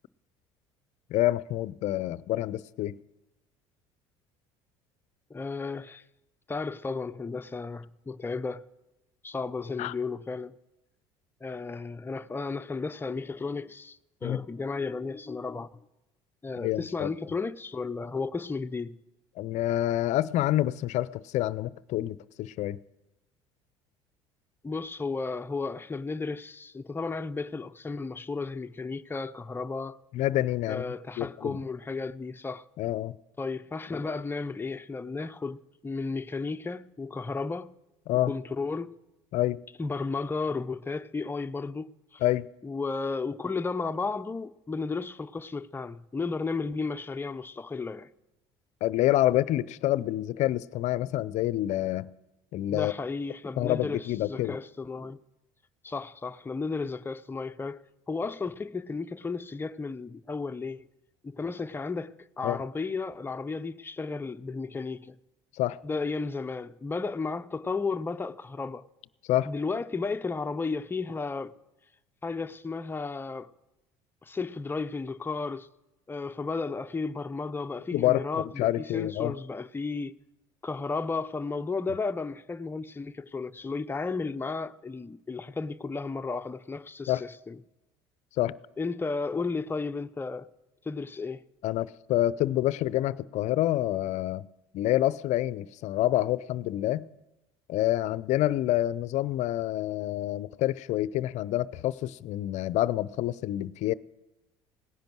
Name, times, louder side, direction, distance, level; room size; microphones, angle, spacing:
voice 1, 1.1-3.0 9.8-9.9 14.2-14.4 16.6-17.1 19.4-22.8 30.1-30.8 31.2-31.6 32.8-33.1 38.1-38.3 39.3-39.6 42.2-42.5 48.8-52.1 52.5-52.9 53.6-54.6 62.4-62.6 65.5-65.8 69.3-69.5 77.9-79.3 87.1-87.2 88.4-88.5 91.6-94.4 94.7-97.1 97.7-103.9, left 14 dB, 60° left, 0.5 m, -27 dB
voice 2, 5.3-6.0 6.5-8.6 9.2-10.6 11.4-15.8 16.4-19.0 24.6-30.0 30.7-32.7 33.4-37.7 38.2-39.0 39.8-42.2 42.6-48.1 52.7-55.2 55.8-60.9 61.2-65.1 65.8-68.9 69.5-71.5 72.2-73.5 74.2-75.7 76.1-80.1 80.6-87.6 88.8-90.5 90.8-91.4, left 4 dB, 15° left, 0.6 m, -33 dB
17.5 x 10.5 x 6.2 m
hypercardioid pair, 70°, 14 cm